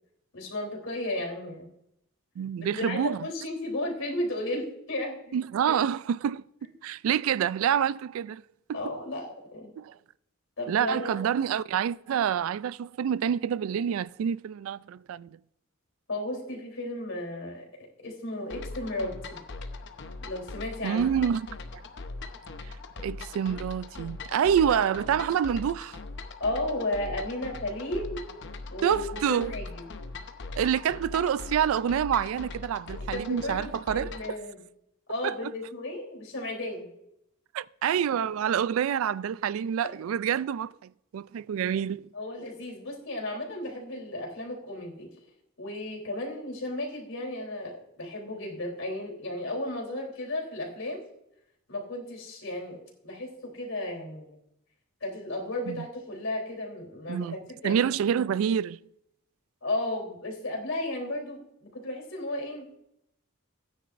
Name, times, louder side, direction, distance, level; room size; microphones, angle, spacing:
voice 1, 0.3-1.7 2.7-5.4 8.7-9.7 10.6-11.2 16.1-17.7 18.0-19.4 20.2-21.0 24.7-24.9 26.4-28.2 28.7-29.8 33.1-34.6 35.1-36.9 39.8-39.9 42.1-45.1 45.6-51.1 51.7-54.4 55.0-57.8 59.6-62.7, left 1 dB, 75° left, 3.4 m, -34 dB
voice 2, 2.4-3.3 5.3-6.4 6.8-8.4 8.7-8.8 9.8-9.9 10.7-15.4 20.8-21.5 23.0-26.0 28.8-29.5 30.6-34.1 35.2-35.3 37.5-42.1 55.7-55.8 57.1-57.4 57.6-58.8, right 8 dB, 80° right, 0.3 m, -27 dB
sound 1, 18.5-34.4, left 3 dB, 60° left, 0.9 m, -40 dB
16.0 x 9.6 x 2.5 m
head